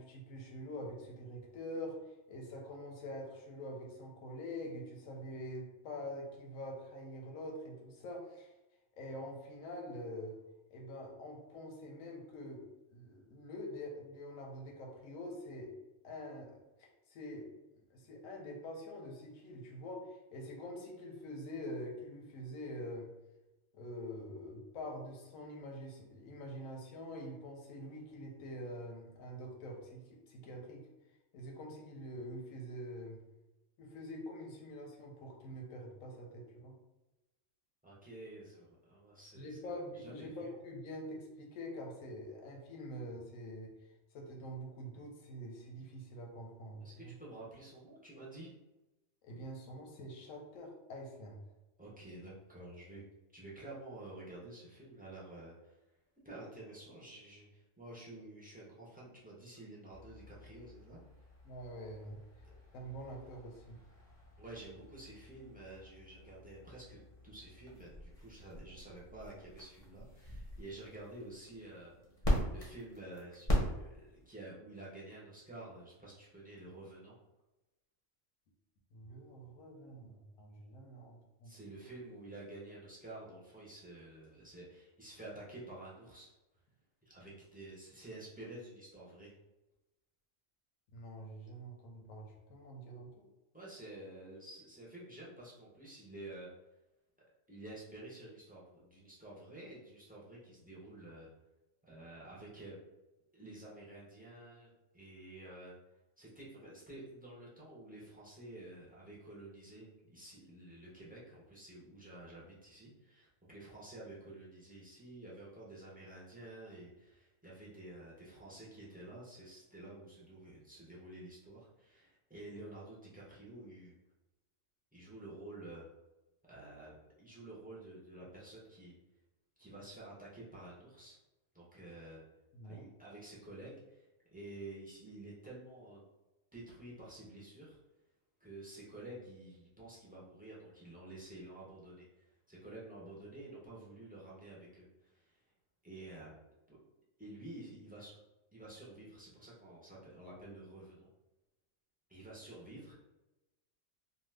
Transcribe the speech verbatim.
un petit peu chelou avec ce directeur et ça commençait à être chelou avec son collègue et tu savais pas qui va trahir l'autre et tout ça. Et en finale, euh, eh ben, on pensait même que le de- Leonardo DiCaprio, c'est un, c'est, c'est un des patients de Sekil, tu vois. Et c'est comme si qu'il faisait, euh, qu'il lui faisait euh, euh, part de son imagi- imagination. Il pensait, lui, qu'il était euh, un docteur psychi- psychiatrique. Et c'est comme si qu'il euh, lui faisait, lui faisait comme une simulation pour qu'il ne perde pas sa tête, tu vois. Ok, c'est ah, c'est- J'ai c'est- pas, jamais j'ai pas vu. pu bien t'expliquer car c'est un film, euh, c'est, ça te donne beaucoup de doutes, c'est c'est difficile à comprendre, Est-ce tu que tu vois. peux me rappeler son nom, tu m'as dit? Eh bien, son nom c'est Shatter Island. Ok, d'accord. Je vais, je vais clairement euh, regarder ce film. Il a l'air euh, hyper intéressant. J'ai- j'ai- Moi, je suis, je suis un grand fan. Tu m'as dit c'est Leonardo DiCaprio, c'est ça? Ouais, ouais, c'est un bon acteur aussi. Ouais, j'aime beaucoup ses films. euh, J'ai j'ai regardé presque tous ses films. euh, Du coup, je savais, je savais pas qu'il y avait ce film-là. Et j'ai regardé aussi euh, le film euh, sur- euh, qui a, où il a gagné un Oscar. euh, Je sais pas si tu connais Le Revenant. Le Revenant. Non, j'ai jamais C'est entendu. le film où il a gagné un Oscar. Dans le fond, il se, c'est- il se fait attaquer par un ours. Avec des, c'est inspiré d'une histoire vraie. Non, j'ai jamais entendu parler. Tu peux m'en dire un peu? Ouais, c'est euh, c'est c'est un film que j'aime parce qu'en plus il est euh, il est inspiré sur une histoire vra- d'une histoire vraie et d'une histoire vraie qui se déroule euh, euh, avec euh, les Amérindiens et euh, c'était vrai- c'était dans le temps où les Français euh, avaient colonisé ici le, le Québec. En plus, c'est où j'ha- j'habite ici. Donc les Français avaient colonisé ici. Il y avait encore des Amérindiens et il y avait des euh, des Français qui étaient là. C'est- C'était là où se, dou- se déroulait l'histoire. Et Leonardo DiCaprio, il, il joue le rôle, euh, euh, il joue le rôle de, de la personne qui, qui va se faire attaquer par un ours, donc euh, Ouais. avec avec ses collègues, et il, il est tellement détruit par ses blessures que ses collègues ils, ils pensent qu'il va mourir, donc ils l'ont laissé, ils l'ont abandonné. Ses collègues l'ont abandonné et n'ont pas voulu le ramener avec eux. Et, euh, et lui, il, il va, su- il va survivre. C'est pour ça qu'on s'appelle- on l'appelle le revenant. Il va survivre.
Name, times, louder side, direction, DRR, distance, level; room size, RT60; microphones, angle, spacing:
voice 1, 0.0-2.0 2.3-8.5 8.9-10.4 10.7-15.7 16.0-17.5 17.9-23.1 23.7-30.8 31.3-33.2 33.8-36.7 39.3-47.1 49.2-51.4 61.4-62.2 62.7-63.8 78.9-81.6 90.9-93.3 132.5-132.9, equal, 85° left, 1 dB, 1.1 m, -45 dB
voice 2, 37.8-40.5 46.8-48.5 51.8-53.0 53.3-55.8 56.2-61.0 62.4-62.6 64.4-67.0 67.2-71.9 72.5-77.2 81.4-86.3 87.1-89.3 93.5-96.5 97.5-101.3 101.8-102.8 103.3-105.7 106.2-123.9 124.9-125.8 126.4-129.0 129.6-131.2 131.5-132.2 132.6-136.0 136.5-137.8 138.4-145.4 145.8-146.3 146.7-146.8 147.2-148.2 148.5-151.1 152.1-152.9, right 2 dB, 15° right, -7 dB, 0.3 m, -50 dB
sound 1, 59.9-74.3, equal, 35° left, 0.6 m, -41 dB
2.7 x 2.2 x 3.2 m, 1.0 s
omnidirectional pair, 1.3 m